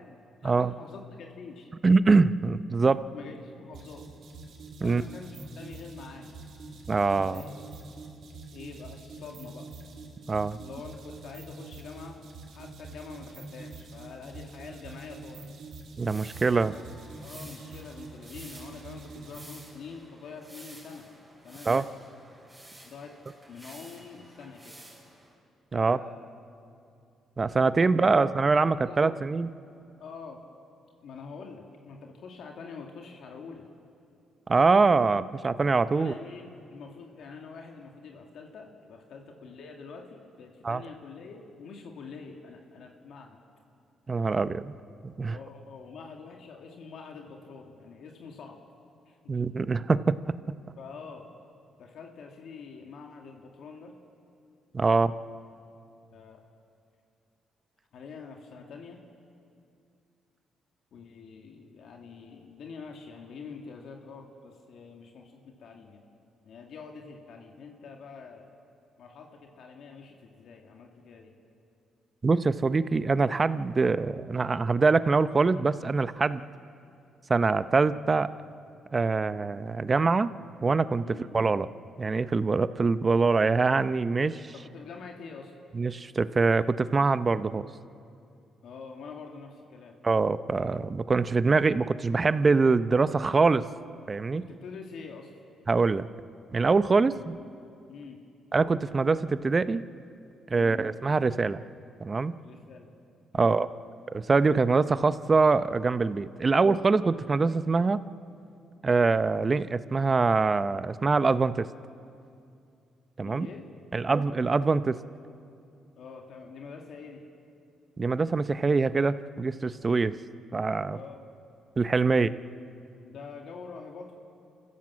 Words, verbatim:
اه. بالظبط ما جاتليش. بالظبط. ما جاتش وحظها. بس ما مم. كانش قدامي غير معاه. اه. ايه بقى الصدمه بقى؟ اه. اللي هو انا كنت عايز اخش جامعه، حتى الجامعه ما دخلتهاش، فادي الحياه الجامعيه طارت. ده مشكلة. اه مشكله بنت لذينه، وانا كمان كنت بضيع خمس سنين، فضيع سنين سنه كمان، اه. ضاعت من عمري سنه كده. اه. لا سنتين بقى، الثانوية العامة كانت ثلاث سنين. اه ما انا هقول لك، ما انت بتخش على تانية وما بتخشش على اولى. اه خش على تاني على انا طول. ايه المفروض، يعني انا واحد المفروض يبقى في ثالثه، يبقى في ثالثه كليه دلوقتي، بقيت في اه. تانية كليه ومش في كليه، انا انا في معهد. يا نهار أبيض. اه ومعهد وحش، اسمه معهد البترول، يعني اسمه صعب. فاه دخلت يا سيدي معهد البترول ده. اه. آه، حاليا انا في سنه تانية، ويعني الدنيا ماشيه، يعني بجيب امتيازات اه بس مش مبسوط من التعليم يعني. يعني دي عقدتي للتعليم. انت بقى مرحلتك التعليميه مشيت ازاي؟ عملت فيها ايه؟ بص يا صديقي، انا لحد انا هبدأ لك من الاول خالص، بس انا لحد سنة تالتة آه، جامعة وانا كنت في البلالة. يعني ايه في البلالة؟ في البلالة يعني انت مش كنت في جامعه ايه اصلا؟ مش في كنت في معهد برضه خاص. اه ما انا برضو نفس الكلام. اه فما كنتش في دماغي، ما كنتش بحب الدراسة خالص. فاهمني؟ كنت بتدرس ايه اصلا؟ هقول لك من الاول خالص. امم. انا كنت في مدرسة ابتدائي آه، امم. اسمها الرسالة. تمام. الرساله. اه. اه الرسالة دي كانت مدرسة خاصة جنب البيت. الأول خالص كنت في مدرسة اسمها آه ليه اسمها اسمها الأدفانتست. تمام. الايه؟ الأدف... الأدفانتست. اه تمام، دي مدرسه ايه دي؟ دي مدرسة مسيحية كده في جسر السويس ف- اه في الحلمية. ده جو راهبات.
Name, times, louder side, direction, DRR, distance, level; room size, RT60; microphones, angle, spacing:
voice 1, 0.0-1.7 3.1-4.0 4.8-6.4 7.2-7.6 8.5-9.7 10.6-12.2 12.5-15.5 17.2-21.0 21.4-21.8 22.8-23.1 23.5-24.8 25.7-26.3 28.0-28.1 28.8-29.0 30.0-30.4 31.0-33.7 35.9-43.4 45.3-48.6 49.1-49.4 50.8-51.3 51.8-53.9 56.1-56.4 57.9-59.0 60.9-66.0 66.4-68.6 69.0-71.3 81.0-81.3 84.6-85.5 88.6-90.0 94.3-95.3 97.9-98.2 102.4-102.9 103.3-103.6 113.2-113.7 116.0-117.2 120.9-121.3 122.1-122.2 123.0-124.2, left 5 dB, 70° left, 2 dB, 2.0 m, -45 dB
voice 2, 1.8-3.0 4.8-5.0 6.9-7.4 10.3-10.6 16.0-16.7 21.7-21.8 25.7-26.0 27.4-29.5 34.5-36.1 40.6-40.8 44.1-44.7 45.0-45.4 49.3-50.2 54.7-55.1 72.2-76.4 77.3-78.3 78.9-80.3 80.6-81.0 81.3-81.7 82.0-84.4 85.7-87.7 90.0-93.6 94.1-94.4 95.7-96.1 96.5-97.4 98.5-99.8 100.5-101.6 102.0-102.3 103.3-103.7 104.1-108.0 108.8-111.7 113.2-113.5 113.9-115.0 118.0-120.1 120.5-121.0 121.8-122.3, right 4 dB, 30° right, 14 dB, 0.7 m, -24 dB
sound 1, 3.7-19.6, right 3 dB, 70° right, 3.2 m, -45 dB
Sweeping in a busy street, 16.0-25.3, right 1 dB, 15° right, 6.1 m, -51 dB
28.5 x 15.5 x 7.4 m, 2.5 s
cardioid pair, 90°, 0 cm